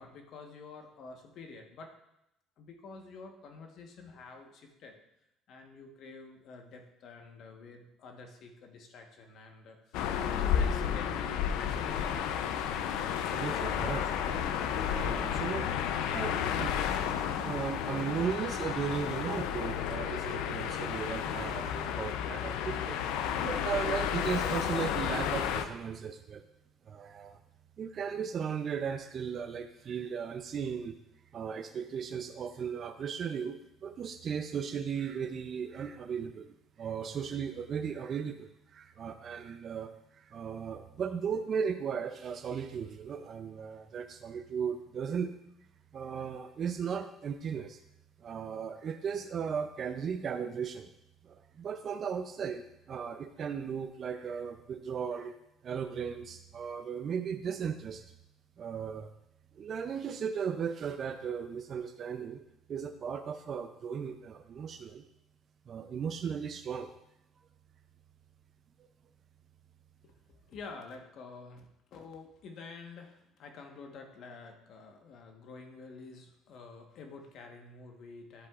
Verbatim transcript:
not because you are uh, superior, but because your conversation have shifted and you crave uh, depth and uh, where others seek a distraction and uh, friends get Yes, of course. So, uh, uh, loneliness uh, during the no phone uh, is also like uh, about lack of people. But uh, like it is also like lack of resonance as well. Uh, you can be surrounded and still uh, like feel uh, unseen. Uh, expectations often uh, pressure you but to stay socially very unavailable or socially uh, very available. Uh, and uh, uh, But growth may require uh, solitude, you know, and uh, that solitude doesn't uh, is not emptiness. Uh, it is uh, calorie calibration. Uh, But from the outside, uh, it can look like a withdrawal, arrogance, or maybe disinterest. Uh, Learning to sit uh, with uh, that uh, misunderstanding is a part of uh, growing uh, emotional, uh, emotionally strong. Yeah, like uh, so in the end I conclude that like uh, uh, growing well is uh, about carrying more weight and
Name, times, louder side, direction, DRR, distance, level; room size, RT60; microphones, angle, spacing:
voice 1, 0.0-1.9 2.6-4.9 5.5-12.3 70.0-70.2 70.5-78.5, left 4 dB, 65° left, 3 dB, 1.2 m, -48 dB
sound 1, 9.9-25.6, left 8 dB, 85° left, 0.5 m, -32 dB
voice 2, 13.3-15.7 16.1-16.8 17.4-26.4 26.9-27.4 27.8-31.0 31.3-45.3 45.9-47.8 48.2-50.9 51.2-55.4 55.6-58.0 58.6-59.1 59.5-62.4 62.7-65.0 65.7-66.9, right 7 dB, 45° right, 7 dB, 0.5 m, -36 dB
10.5 x 7.5 x 2.5 m, 0.85 s
cardioid pair, 100°, 0 cm